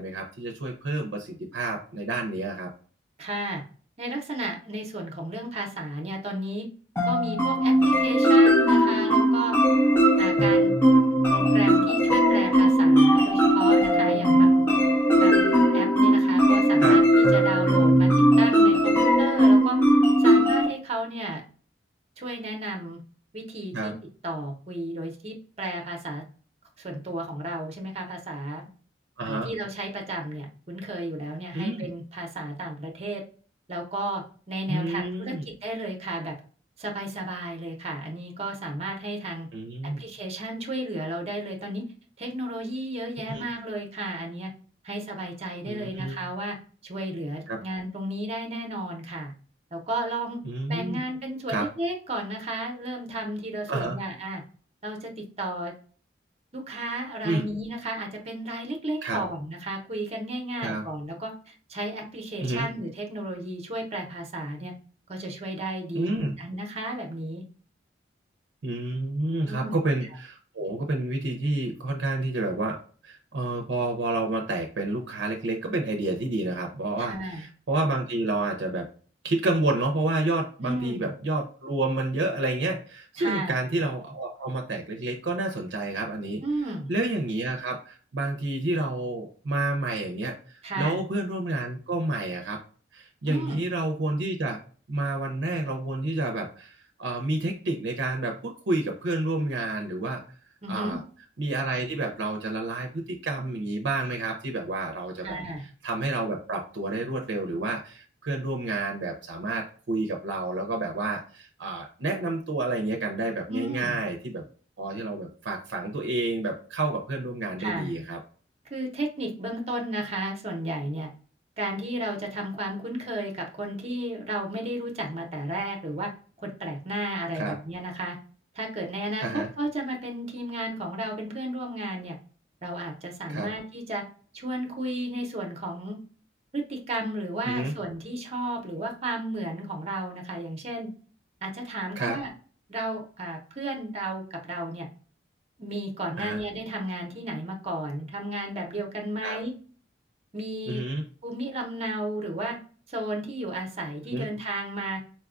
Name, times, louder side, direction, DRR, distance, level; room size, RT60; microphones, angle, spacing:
voice 1, 0.0-2.7 16.8-17.0 23.7-23.9 29.2-29.5 31.5-31.9 34.7-35.4 39.5-40.0 43.3-43.4 45.6-46.2 47.5-47.6 50.4-51.0 51.5-51.6 53.7-54.0 57.2-57.5 59.0-59.2 60.6-60.8 62.4-62.7 65.9-66.3 68.6-72.8 73.0-78.9 79.2-92.6 92.9-94.6 94.9-100.2 100.7-101.0 101.4-105.4 105.8-114.4 114.8-118.2 127.3-127.6 129.2-129.5 133.3-133.5 137.4-137.7 142.0-142.2 146.2-146.4 149.2-149.4 150.7-151.0 154.1-154.3, right 2 dB, 80° right, 2 dB, 0.5 m, -29 dB
voice 2, 3.2-3.6 4.0-6.7 7.0-9.6 10.2-10.7 11.3-14.6 15.2-18.1 18.4-19.8 20.2-21.4 22.2-23.0 23.3-23.9 24.2-26.2 26.8-28.7 29.2-33.2 33.7-36.4 36.8-39.5 39.8-41.9 42.2-44.5 44.8-46.6 46.8-49.3 49.7-50.4 50.7-54.4 54.8-55.1 55.4-55.7 56.5-64.7 65.1-67.4 69.5-69.8 77.0-77.5 80.6-81.1 83.2-83.6 86.4-86.9 90.6-91.0 93.2-93.6 100.6-101.0 105.2-105.6 113.5-114.0 117.6-117.9 118.7-121.1 121.6-126.1 126.4-128.2 128.5-132.2 132.6-134.0 134.3-136.0 136.5-140.9 141.4-142.3 142.7-144.9 145.6-149.5 150.3-150.8 151.2-152.6 152.9-155.0, right 1 dB, 35° right, 2 dB, 0.7 m, -33 dB
sound 1, 7.0-20.7, equal, 10° left, 0.5 m, -19 dB
4.1 x 2.3 x 2.4 m, 0.41 s
head